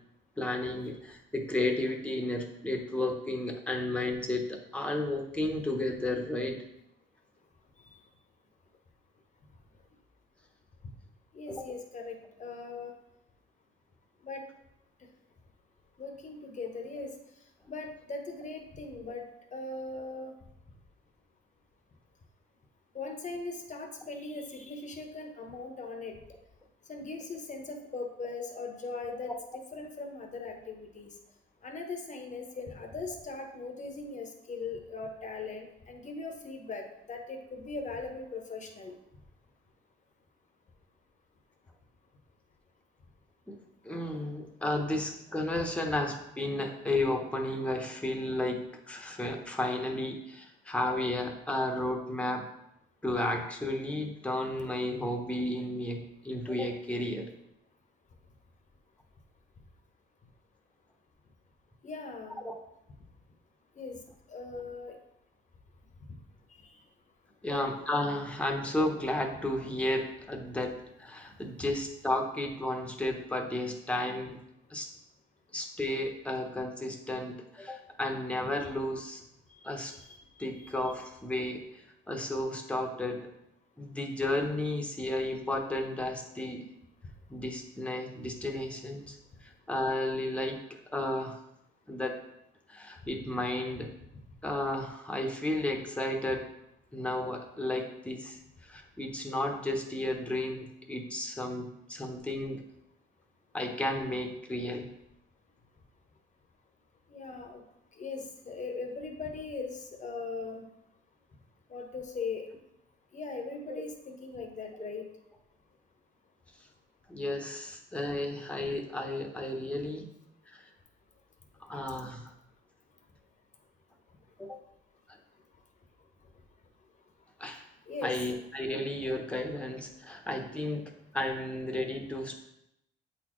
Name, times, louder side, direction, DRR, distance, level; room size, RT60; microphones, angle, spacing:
voice 1, 0.4-6.6 11.5-11.7 43.5-43.6 43.8-52.4 53.0-57.3 62.4-62.5 67.4-74.4 74.7-74.9 75.5-79.2 79.6-79.9 80.4-83.3 83.8-86.6 87.3-89.2 89.4-90.6 90.9-91.4 91.9-92.2 92.7-93.9 94.4-96.4 96.9-102.6 103.5-104.9 113.7-113.8 117.1-120.1 120.5-120.6 121.6-122.3 124.4-124.6 125.1-125.2 127.4-127.6 128.0-132.4, left 1 dB, 5° left, 2 dB, 1.0 m, -33 dB
voice 2, 11.3-12.9 14.2-14.4 16.0-17.1 17.7-19.2 19.5-20.3 22.9-26.2 26.9-31.1 31.6-38.9 61.8-62.4 63.8-64.0 64.3-65.0 66.6-66.7 67.5-67.7 79.5-80.7 107.1-107.6 108.0-110.6 111.7-112.4 113.1-115.0 127.9-128.2, left 3 dB, 40° left, 3 dB, 1.1 m, -40 dB
8.1 x 4.2 x 3.1 m, 0.81 s
cardioid pair, 90°, 20 cm